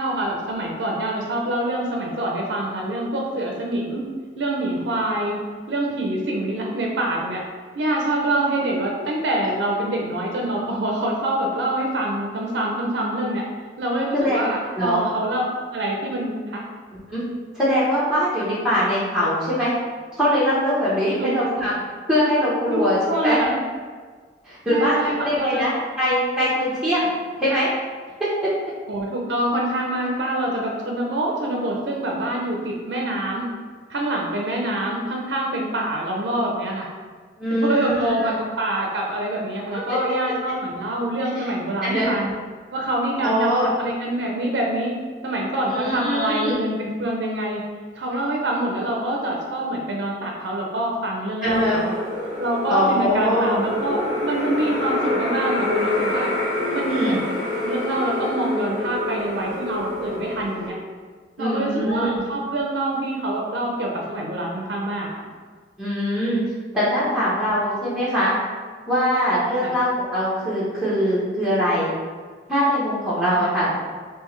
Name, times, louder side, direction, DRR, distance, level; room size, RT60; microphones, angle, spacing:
voice 1, 0.0-4.0 4.4-5.4 5.7-7.4 7.8-13.4 13.8-15.4 15.7-16.6 21.2-21.3 22.7-22.8 23.1-23.6 24.7-25.6 28.9-33.5 33.9-36.9 37.5-42.3 42.7-44.9 45.2-47.6 47.9-51.9 52.4-56.3 56.7-60.8 61.4-65.2 69.6-69.7 73.4-73.6, right 1 dB, 75° right, -1 dB, 0.5 m, -25 dB
voice 2, 17.5-19.7 20.2-21.7 22.1-23.0 23.2-23.4 24.4-25.7 26.0-27.1 27.4-27.7 28.2-28.3 37.4-38.1 39.7-40.0 41.8-42.1 43.2-43.7 45.7-46.5 51.4-51.8 52.7-53.6 56.9-57.2 61.4-62.2 65.8-66.4 66.7-68.3 68.9-71.9 72.5-73.7, equal, 5° right, -10 dB, 0.9 m, -22 dB
sound 1, 51.4-60.7, left 1 dB, 55° left, 0.9 m, -27 dB
3.6 x 2.8 x 3.1 m, 1.5 s
head